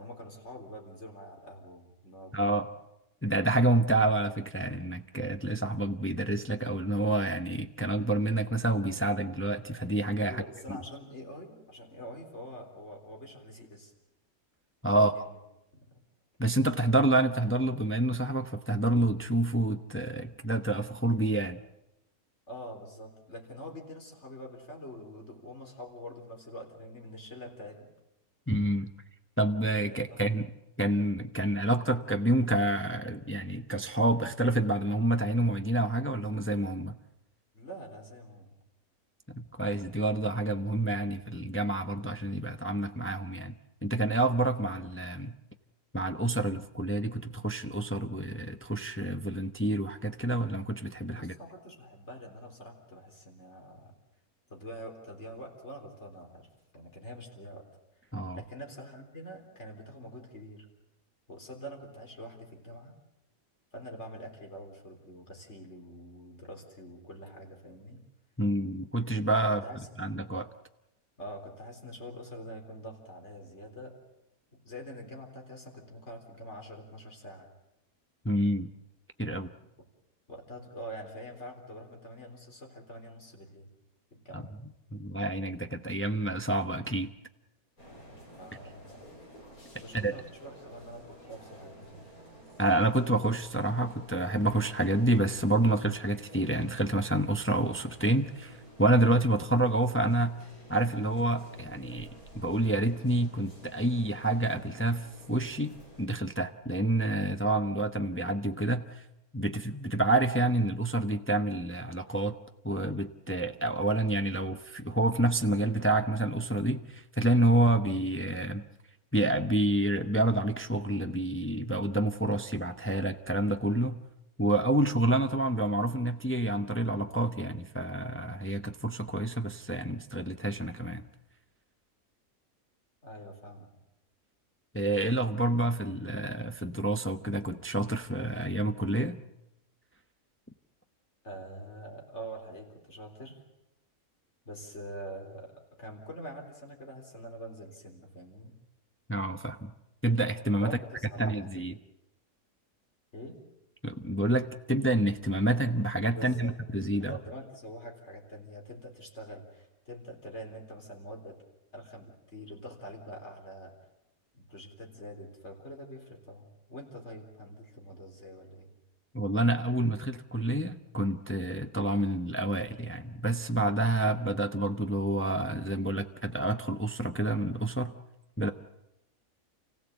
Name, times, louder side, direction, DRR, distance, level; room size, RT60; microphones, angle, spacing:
voice 1, 0.0-2.5 10.2-13.9 14.9-15.4 15.7-15.8 22.5-27.8 30.0-30.2 37.5-38.5 51.1-53.9 54.5-56.5 56.7-57.6 58.4-60.7 61.3-63.0 63.7-68.0 69.6-70.1 71.2-73.9 74.6-77.5 80.3-83.7 84.1-84.5 87.9-89.0 89.8-92.0 133.0-133.7 141.2-143.4 144.4-145.5 145.8-148.5 150.6-151.7 153.1-153.4 156.1-156.6 156.9-161.4 161.7-163.7 164.3-168.7, equal, 50° left, 1 dB, 4.3 m, -45 dB
voice 2, 2.3-2.7 3.2-10.4 10.7-10.8 14.8-15.1 16.4-21.6 28.5-28.9 29.4-37.0 39.3-45.4 45.9-51.4 58.1-58.4 68.4-69.6 70.0-70.5 78.2-78.7 79.2-79.5 84.3-84.5 84.9-87.1 89.9-90.1 92.6-100.4 100.7-109.0 109.3-112.4 112.6-118.6 119.1-124.0 124.4-131.0 134.7-139.2 149.1-149.7 150.0-150.8 151.2-151.7 153.8-157.2 169.1-177.9 178.4-178.5, right 1 dB, 15° left, 7 dB, 0.6 m, -28 dB
sound 1, 87.8-106.1, equal, 80° left, 6.4 m, -52 dB
29.0 x 16.0 x 8.0 m, 0.92 s
omnidirectional pair, 1.5 m